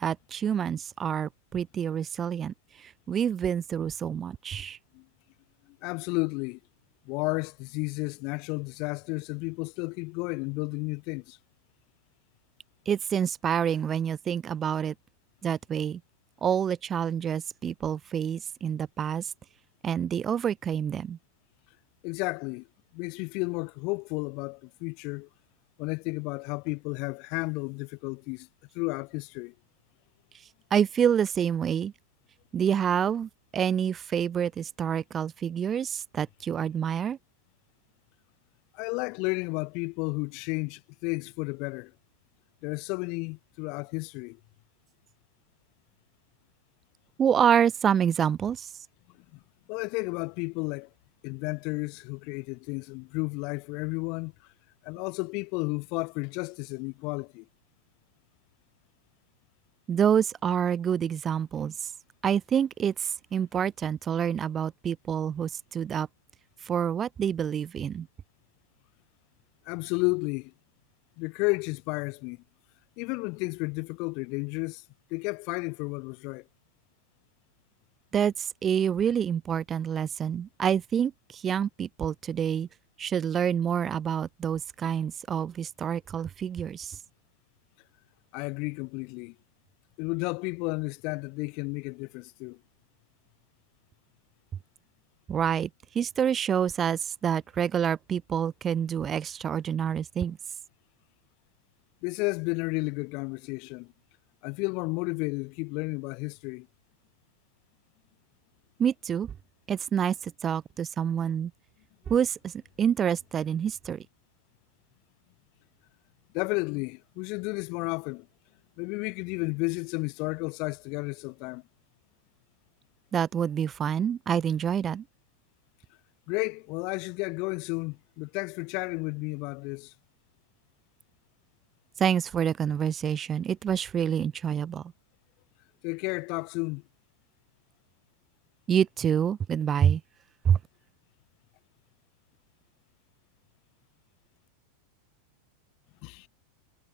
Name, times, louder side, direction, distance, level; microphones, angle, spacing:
voice 1, 0.0-4.8 12.9-14.9 15.4-16.0 16.4-19.3 19.8-21.2 30.7-31.9 32.5-37.2 47.2-48.7 59.9-61.9 62.2-66.1 66.6-68.1 78.1-82.7 83.0-87.0 95.3-95.7 95.9-100.4 108.8-109.3 109.7-111.5 112.1-114.1 123.1-125.0 132.0-134.9 138.7-140.0 140.4-140.6, right 8 dB, 25° right, 0.3 m, -27 dB
voice 2, 5.8-6.6 7.1-11.4 22.0-22.7 22.9-25.3 25.8-28.5 28.7-29.5 38.7-41.9 42.6-44.4 49.3-49.4 49.7-50.9 51.2-54.3 54.8-57.5 69.7-70.5 71.2-72.4 73.0-74.8 75.1-76.4 88.3-89.3 90.0-92.6 102.0-103.9 104.4-106.7 116.3-118.3 118.8-121.6 126.3-129.9 135.8-136.8 146.0-146.3, left 30 dB, 45° left, 0.5 m, -32 dB
figure-of-eight pair, 90°, 0 cm